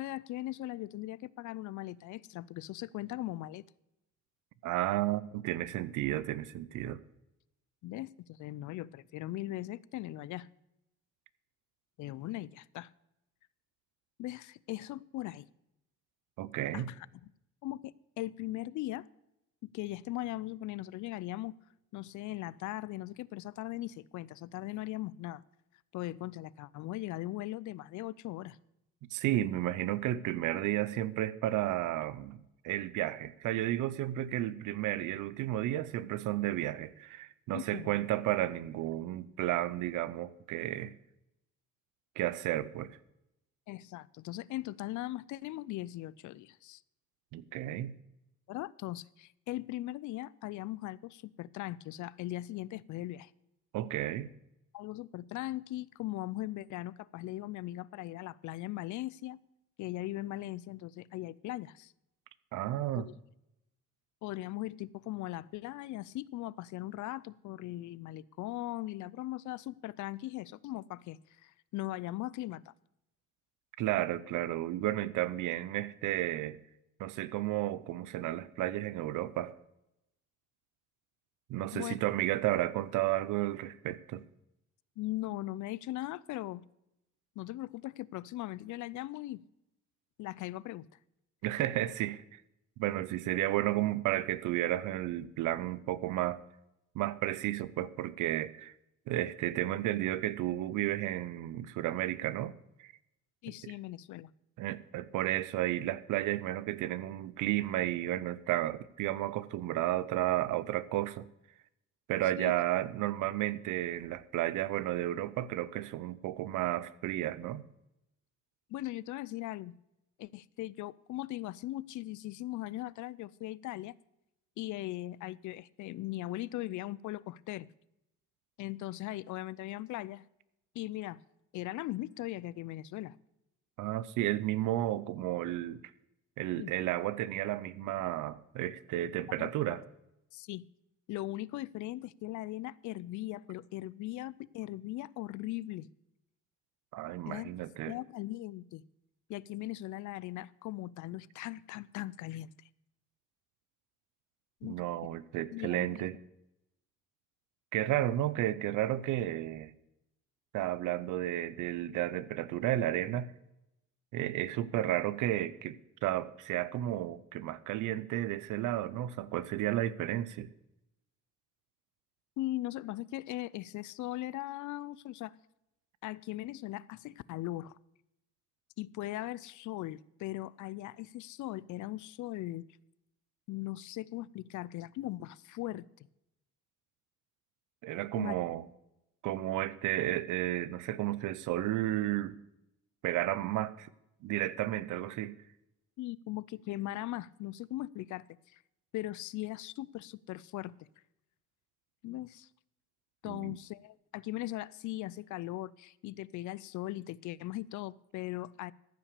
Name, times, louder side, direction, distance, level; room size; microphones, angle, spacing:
voice 1, 0.0-3.6 7.8-10.5 12.0-12.9 14.2-15.5 16.7-17.3 17.6-19.1 19.6-21.6 21.9-25.4 25.9-28.6 37.5-38.0 43.7-46.8 48.5-53.3 54.7-59.4 59.8-61.9 63.0-63.2 64.2-72.7 81.7-82.0 85.0-86.6 87.4-89.4 90.2-90.9 103.4-104.3 112.4-112.5 118.7-119.7 120.2-124.0 124.6-127.7 128.6-130.2 130.7-131.2 131.5-133.2 136.5-136.7 139.4-139.8 140.3-140.7 141.1-145.9 147.3-147.5 147.9-148.8 149.3-152.5 154.6-154.8 155.5-156.1 172.4-175.4 176.0-177.8 178.8-182.7 183.5-185.9 188.2-188.4 196.0-198.2 198.5-198.6 198.9-200.7 202.0-202.5 203.2-208.7, left 16 dB, 75° left, 0.5 m, -39 dB
voice 2, 4.6-7.0 16.4-16.9 29.1-40.9 42.2-43.0 47.3-47.9 53.7-54.3 62.5-63.1 73.8-76.6 77.0-79.5 81.5-84.2 91.4-92.2 92.8-96.4 96.9-98.7 99.1-102.5 102.8-102.9 104.6-111.3 112.1-117.6 133.8-135.8 136.4-139.8 146.9-148.0 154.6-156.1 157.7-159.7 160.5-163.3 164.1-170.5 187.8-188.6 189.2-192.4 193.0-193.9 194.2-195.4 203.3-203.6, right 14 dB, 90° right, 0.6 m, -32 dB
14.0 x 6.0 x 6.6 m
cardioid pair, 90°, 30 cm